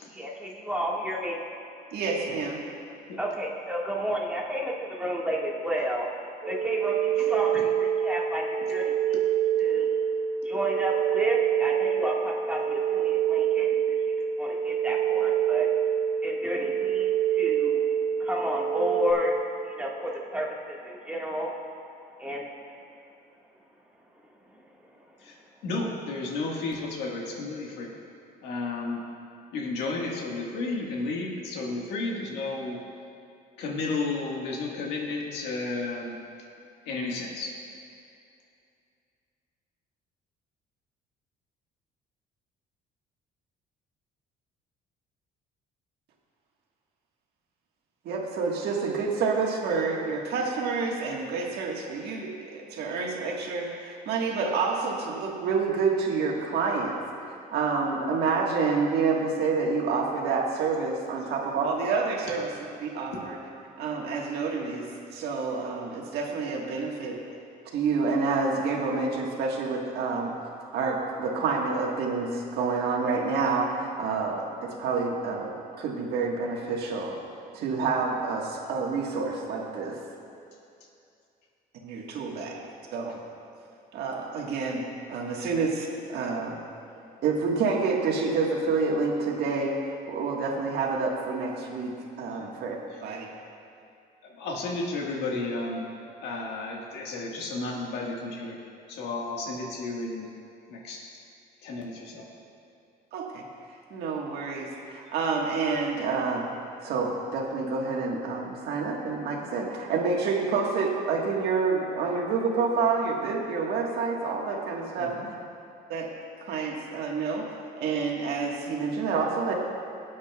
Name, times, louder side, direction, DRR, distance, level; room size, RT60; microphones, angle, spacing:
voice 1, 0.1-1.4 3.2-6.1 6.4-8.9 9.6-9.9 10.4-15.7 16.2-17.9 18.2-19.4 19.6-21.5 22.2-22.5 24.5-24.6, equal, 5° right, -4 dB, 1.7 m, -31 dB
voice 2, 1.9-2.6 48.0-57.0 57.3-62.5 62.8-63.4 63.8-64.8 65.1-67.2 67.7-70.3 70.7-77.2 77.5-80.0 81.8-82.6 82.9-83.2 83.9-84.8 85.1-86.6 87.2-89.8 90.1-92.8 93.0-93.3 103.1-103.4 103.9-106.5 106.8-115.1 115.9-116.1 116.4-117.5 117.8-119.5, right 4 dB, 75° right, -1 dB, 1.6 m, -28 dB
sound 1, 6.4-19.1, right 9 dB, 45° right, 2.2 m, -26 dB
voice 3, 25.6-27.9 28.4-29.0 29.5-32.8 33.6-36.2 36.8-37.5 74.7-74.8 92.3-92.5 92.9-93.0 94.2-95.9 96.2-98.6 98.9-100.3 100.7-101.1 101.6-102.2 115.0-115.3, left 3 dB, 90° left, -2 dB, 1.7 m, -32 dB
18.0 x 8.5 x 2.4 m, 2.5 s
cardioid pair, 110°, 17 cm